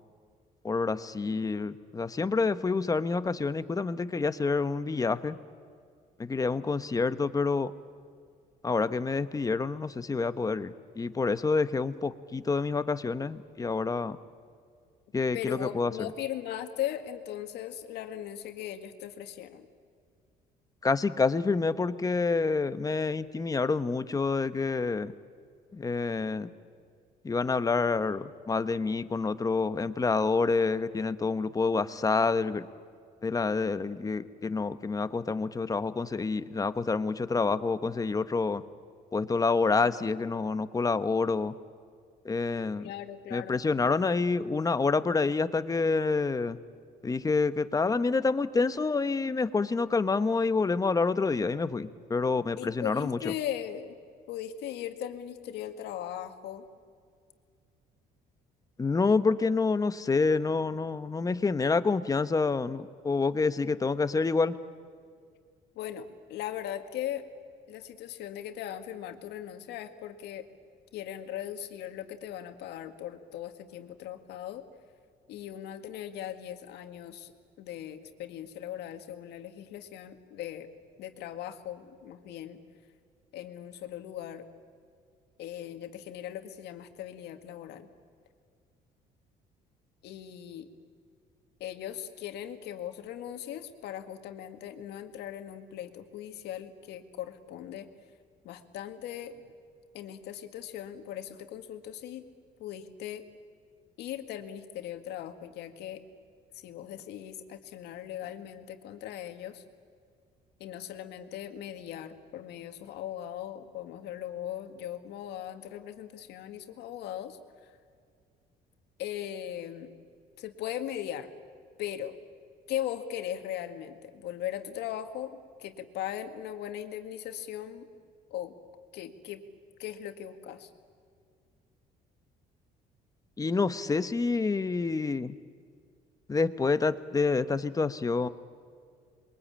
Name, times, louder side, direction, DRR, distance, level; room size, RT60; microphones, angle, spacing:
voice 1, 0.6-5.4 6.2-7.7 8.6-14.2 15.1-16.1 20.8-25.1 25.7-26.5 27.2-32.7 33.2-38.6 39.1-41.5 42.2-42.9 43.3-46.6 47.0-53.2 58.8-64.6 133.4-135.3 136.3-138.3, left 4 dB, 20° left, 12 dB, 1.0 m, -28 dB
voice 2, 15.3-19.7 42.8-43.6 52.6-54.0 54.3-56.6 65.8-67.2 67.7-70.5 70.9-74.6 75.3-77.3 77.6-80.7 81.0-82.6 83.3-84.5 85.4-87.9 90.0-90.7 91.6-97.9 98.4-99.5 99.9-102.2 102.6-103.2 104.0-106.0 106.5-109.6 110.6-117.7 119.0-119.9 120.4-121.3 121.8-122.2 122.7-127.9 128.3-128.5 128.9-129.4 129.8-130.7, left 11 dB, 80° left, 7 dB, 2.0 m, -39 dB
27.5 x 22.5 x 8.7 m, 2.2 s
cardioid pair, 110°, 17 cm